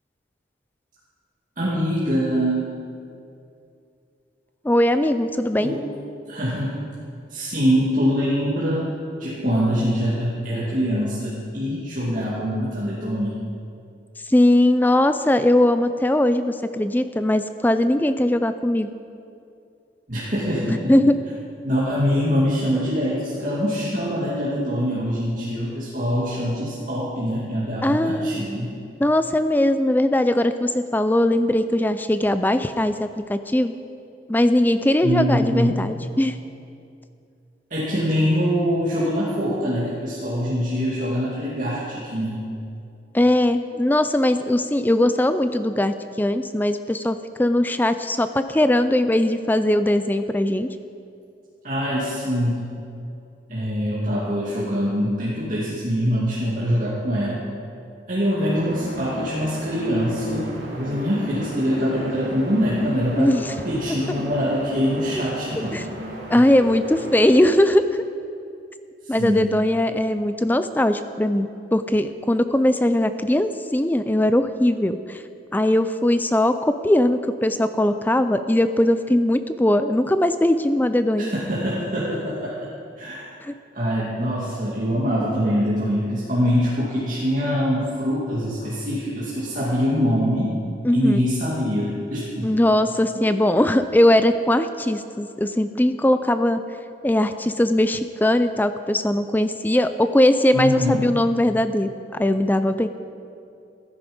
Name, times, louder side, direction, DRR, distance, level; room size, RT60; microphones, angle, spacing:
voice 1, 1.6-2.8 5.6-5.8 6.3-6.8 7.3-13.4 20.1-20.9 21.6-28.7 35.0-35.8 37.7-42.4 51.6-52.6 53.5-57.4 58.1-63.4 63.6-65.8 66.3-66.4 69.0-69.5 81.3-82.7 83.0-83.3 83.7-90.5 90.9-92.5 93.1-93.4 100.5-101.0, equal, 45° right, -8 dB, 2.4 m, -24 dB
voice 2, 4.6-5.8 14.3-18.9 20.9-21.2 27.8-28.4 29.0-33.7 34.3-36.4 43.1-50.7 63.2-63.5 65.7-65.8 66.3-67.9 69.1-75.2 75.5-81.3 90.8-91.2 92.4-96.6 97.0-102.9, left 1 dB, 10° left, 10 dB, 0.4 m, -20 dB
sound 1, 58.2-67.5, right 1 dB, 80° right, 3.6 m, -35 dB
15.0 x 12.5 x 5.3 m, 2.5 s
head